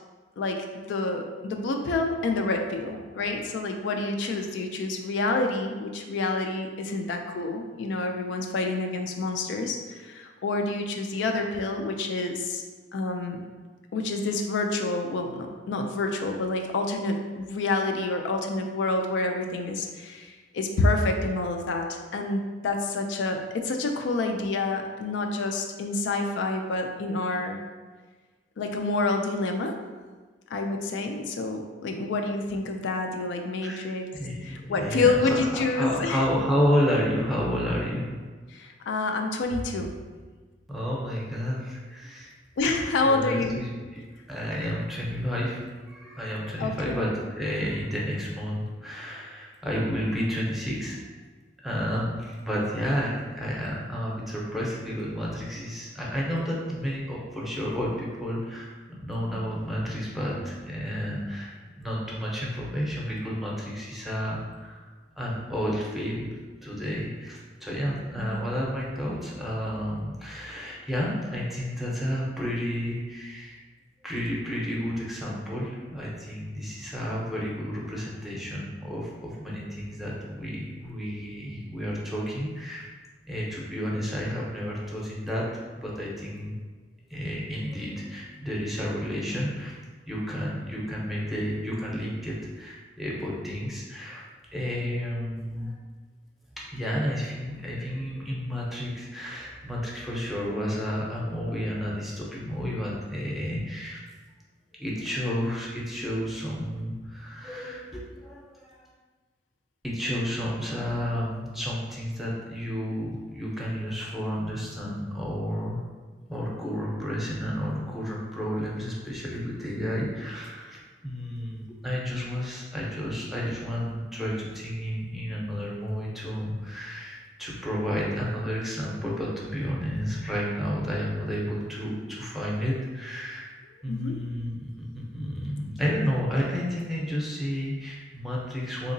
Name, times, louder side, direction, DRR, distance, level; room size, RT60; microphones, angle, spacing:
voice 1, 0.4-12.6 12.9-13.4 13.9-27.6 28.6-29.8 30.5-34.1 34.4-36.2 38.5-39.9 42.6-43.6 46.6-47.0 68.1-68.5 119.9-120.0 133.9-134.2, left 3 dB, 85° left, 3 dB, 0.4 m, -28 dB
voice 2, 33.6-38.1 40.7-42.3 43.1-45.6 45.9-47.1 47.3-51.0 51.6-64.9 65.2-73.6 74.0-82.8 83.3-85.5 85.8-86.6 87.1-89.8 90.1-94.2 94.5-95.7 96.6-104.0 104.8-108.9 109.8-115.8 116.3-133.5 133.8-138.9, equal, ahead, -5 dB, 0.6 m, -31 dB
3.6 x 2.8 x 2.6 m, 1.4 s
head